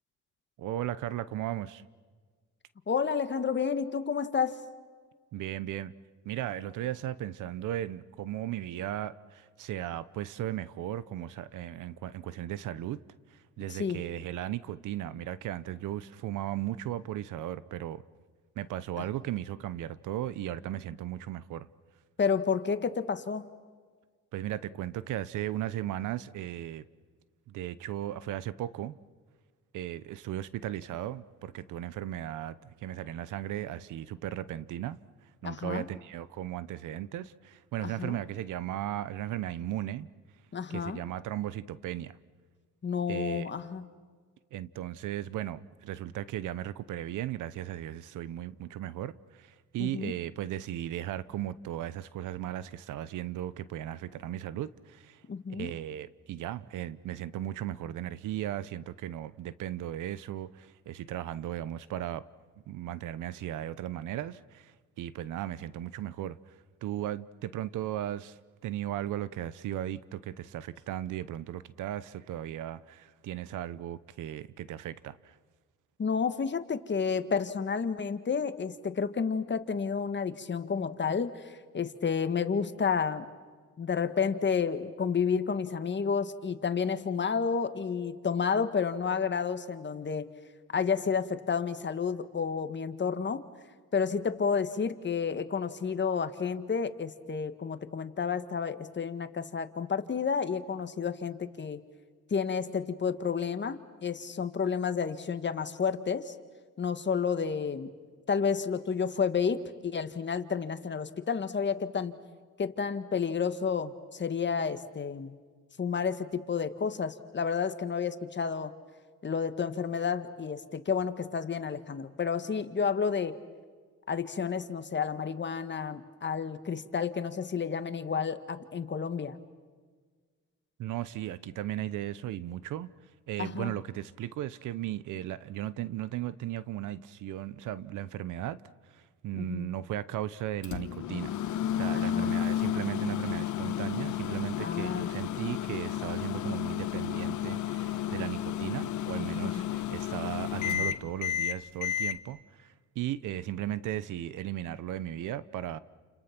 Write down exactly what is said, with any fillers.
Hola Carla, ¿cómo vamos? Hola Alejandro, bien, ¿y tú cómo estás? Bien, bien. Mira, el otro día estaba pensando en cómo mi vida se ha puesto de mejor como sa- en, en cua- en cuestiones de salud desde que Sí. dejé la nicotina. Mira que antes yo us- fumaba mucho vaporizador, pero me pasó Ah, algo que me hizo cambiar todo y ahorita me siento mucho mejor. ¿pero por qué? ¿Qué te pasó? Pues mira, te cuento que hace unas semanas, eh, de hecho fue hace poco, eh, estuve hospitalizado porque tuve una enfermedad que me salió en la sangre así súper repentina. Nunca había Ajá, tenido como antecedentes. Bueno, es una enfermedad ajá, que se llama, es una enfermedad inmune que se ajá. llama trombocitopenia. No, Eh, ajá. entonces, bueno, resulta que ya me recuperé bien, gracias a Dios estoy muy, mucho mejor. Y Ujú, eh, pues decidí dejar como todas esas cosas malas que estaba haciendo que podían afectar a mi salud. ujú. Eh, y ya, eh, me siento mucho mejor de energía, siento que no dependo de eso, estoy trabajando, digamos, para mantener mi ansiedad de otras maneras. Y pues nada, me siento mucho mejor. ¿Tú ah, de pronto has tenido algo a lo que has sido adicto que te está afectando y de pronto lo quitaste o todavía tienes algo que, que te afecta? No, fíjate que personalmente, este, creo que nunca he tenido una adicción como tal. Este, me gusta de repente convivir con mis amigos y también he fumado y tomado, pero no a grados en donde haya sido afectado mi salud o mi entorno. Pero sí te puedo decir que he conocido a gente, este, como te comentaba, estaba, estoy en una casa compartida y he conocido a gente que tiene este tipo de problema. Es, son problemas de adicción ya más fuertes, no solo de, tal vez lo tuyo fue vape y al final terminaste en el hospital. No sabía qué tan, qué tan peligroso sería este, fumar ese tipo de cosas. La verdad es que no había escuchado lo de tu enfermedad y este, qué bueno que estás bien, Alejandro. Pero sí, yo hablo de adicciones, no sé, a la marihuana, al cristal, que no sé si le llamen igual a- en Colombia. No, sí, aquí también hay de eso y mucho. Eh, bueno, lo Ajá, que te explico es que mi, eh, la- yo no, te- no tengo, tenía como una adicción, o sea, la enfermedad mm, ujú, no fue a causa de la nicotina. O sea, la enfermedad es simplemente una enfermedad espontánea, simplemente que yo ajá. sentí que estaba siendo como muy dependiente de la nicotina, o al menos estaba haciéndolo todos los días, todo el tiempo, y eh, simplemente decidí eliminarlo de mi vida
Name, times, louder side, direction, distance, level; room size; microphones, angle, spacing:
voice 1, 0.6-1.8 5.3-5.9 6.2-13.0 13.3-18.0 18.6-21.7 24.3-26.8 27.5-29.0 29.7-35.0 35.4-40.1 40.7-42.2 43.1-43.5 44.5-55.2 55.5-62.2 62.7-66.4 66.8-75.4 130.8-132.9 133.3-138.6 138.9-141.4 141.8-155.8, right 12 dB, 85° right, 0.9 m, -36 dB
voice 2, 2.9-4.6 13.7-14.0 19.0-19.1 22.2-23.5 35.4-35.8 37.8-38.2 40.5-41.0 42.8-43.9 49.8-50.1 55.3-55.7 76.0-81.3 81.7-83.2 83.8-90.3 90.7-93.4 93.9-101.8 102.3-106.3 106.8-107.9 108.3-112.1 112.6-115.3 115.8-118.7 119.2-123.4 124.1-129.4 133.4-133.7 139.4-139.7 141.9-142.3 144.6-145.1 149.4-149.7, left 6 dB, 35° left, 1.7 m, -30 dB
Microwave oven, 140.6-152.2, left 11 dB, 75° left, 1.3 m, -32 dB
30.0 x 29.0 x 6.0 m
cardioid pair, 90°, 30 cm